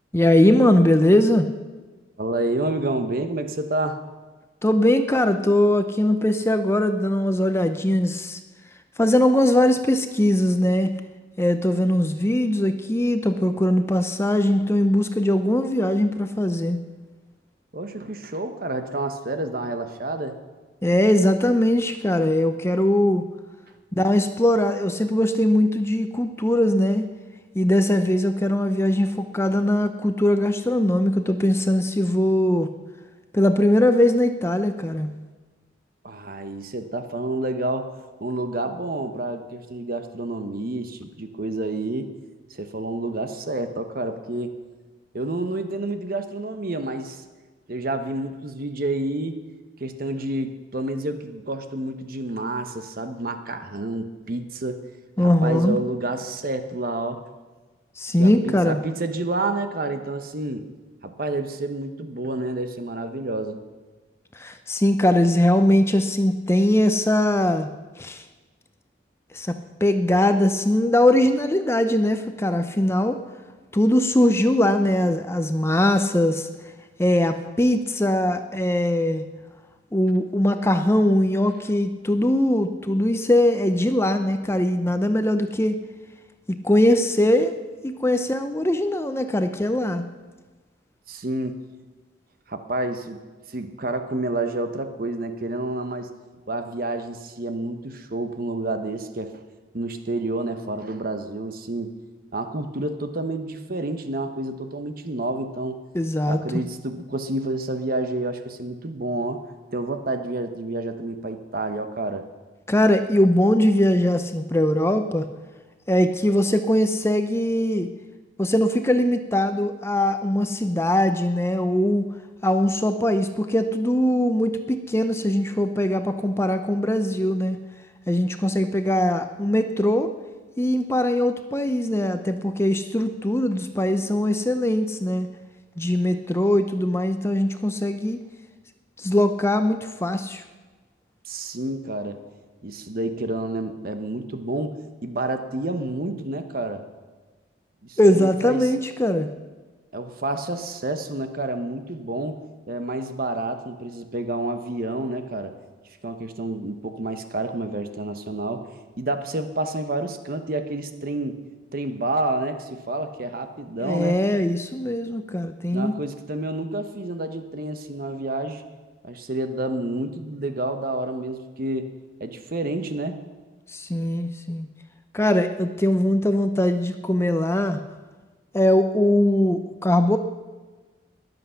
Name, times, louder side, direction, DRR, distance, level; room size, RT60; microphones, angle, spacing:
voice 1, 0.1-1.5 4.6-8.4 9.0-10.9 11.4-16.8 20.8-23.2 24.0-27.0 27.5-32.7 33.3-35.1 55.2-55.8 58.0-58.8 64.3-67.7 68.0-68.2 69.3-69.6 69.8-73.2 73.7-76.5 77.0-79.2 79.9-85.8 86.5-87.5 87.8-90.0 105.9-106.4 112.7-115.3 115.9-117.9 118.4-122.0 122.4-127.6 128.1-130.1 130.6-135.3 135.8-138.2 139.0-140.4 148.0-149.3 163.8-165.9 173.7-174.7 175.1-177.8 178.5-180.2, left 1 dB, 15° left, 8 dB, 0.6 m, -21 dB
voice 2, 2.2-4.0 17.7-20.4 36.0-37.9 38.2-42.1 42.5-44.5 45.1-47.2 47.7-49.4 49.8-54.8 55.2-57.2 58.2-60.7 61.0-63.6 91.1-91.6 92.5-93.2 93.5-96.1 96.5-99.4 99.7-101.9 102.3-105.8 106.3-109.4 109.7-112.3 141.2-142.2 142.6-146.8 147.8-148.7 149.9-152.4 152.7-155.5 156.0-158.7 159.0-161.4 161.7-164.2 165.7-168.6 169.0-171.9 172.2-173.2, right 2 dB, 50° right, 8 dB, 1.1 m, -29 dB
21.0 x 8.0 x 5.8 m, 1.3 s
head